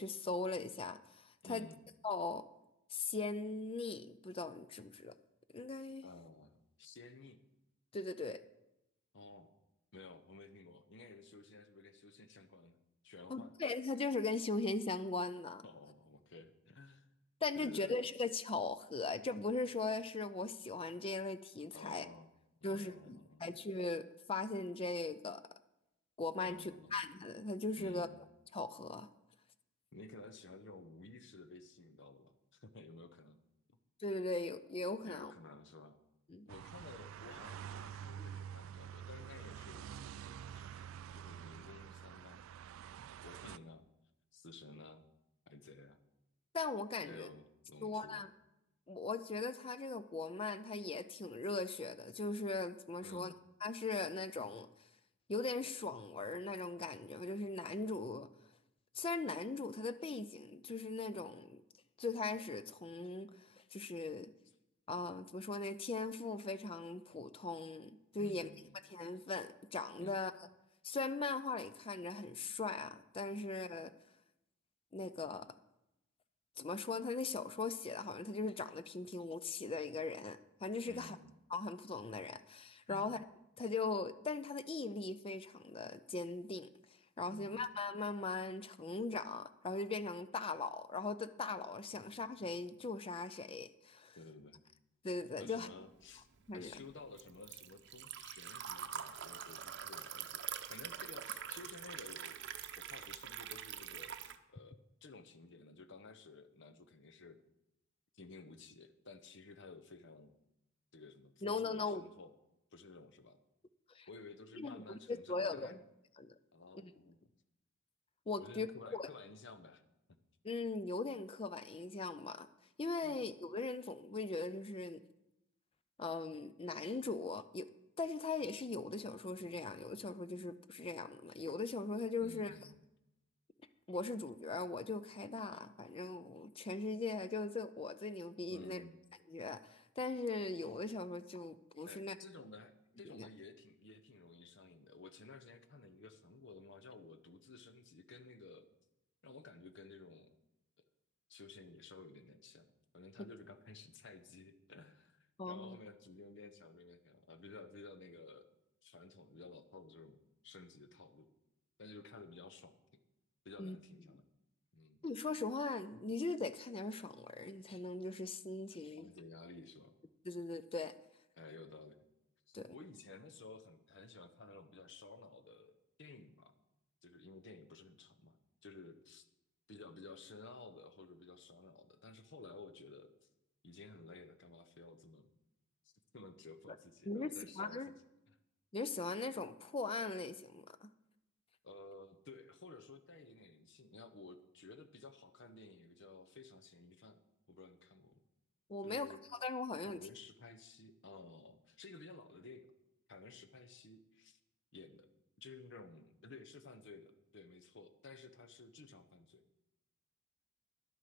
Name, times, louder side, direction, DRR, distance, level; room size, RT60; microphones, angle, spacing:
voice 1, 0.0-1.7 2.0-2.4 2.9-5.1 5.5-6.0 7.9-8.4 13.3-15.7 17.4-22.1 22.6-25.4 26.2-28.1 28.5-29.1 34.0-35.3 36.3-36.5 46.5-47.3 47.8-48.3 48.9-53.3 53.6-54.7 55.3-58.3 59.0-61.6 62.0-64.3 64.9-68.5 68.9-70.3 70.8-73.9 74.9-75.5 76.6-81.2 81.5-83.2 83.6-86.7 87.2-94.2 95.0-95.7 96.5-96.7 111.4-112.0 113.9-114.1 114.6-114.8 115.1-115.8 116.2-116.3 116.7-116.9 118.3-118.7 118.9-119.1 120.4-122.5 122.8-125.0 126.0-127.7 128.0-132.5 133.9-138.8 139.3-142.2 143.2-143.3 155.4-155.8 163.6-163.8 165.0-169.1 170.3-170.9 172.5-172.7 187.1-187.9 188.7-190.9 198.7-199.1 199.4-200.0, left 3 dB, 25° left, 14 dB, 0.5 m, -40 dB
voice 2, 1.4-1.8 6.0-7.4 9.1-9.5 9.9-12.8 13.0-13.5 15.6-17.1 17.5-18.0 21.7-22.3 22.6-23.4 26.4-27.0 27.8-28.2 29.9-33.4 35.0-36.0 36.5-42.4 43.2-43.9 44.3-45.1 45.5-46.0 47.0-48.2 53.0-53.4 68.2-68.8 70.0-70.1 80.9-81.4 82.9-83.2 87.3-87.6 94.2-94.6 95.4-96.3 96.5-100.4 100.7-102.4 102.8-107.4 108.1-110.3 110.9-112.3 112.7-113.4 114.1-115.8 116.5-117.3 118.4-119.8 120.1-120.2 123.0-123.3 132.2-132.8 138.5-139.0 141.9-148.7 149.2-150.3 151.3-152.7 152.9-155.2 155.5-158.5 158.8-160.2 160.4-161.3 161.8-162.8 163.4-164.2 164.7-165.0 169.0-170.0 171.4-172.0 172.5-176.5 177.0-178.4 178.6-179.3 179.7-183.1 183.6-185.3 186.1-187.9 188.3-188.4 191.6-197.2 197.5-198.2 198.8-199.2 199.8-202.7 203.1-204.4 204.7-205.1 205.4-209.4, left 3 dB, 60° left, 10 dB, 0.8 m, -54 dB
sound 1, 36.5-43.6, right 9 dB, 80° right, 0.3 m, -48 dB
Liquid, 96.1-104.4, right 9 dB, 60° right, 0.7 m, -45 dB
11.5 x 8.1 x 5.9 m, 0.88 s
head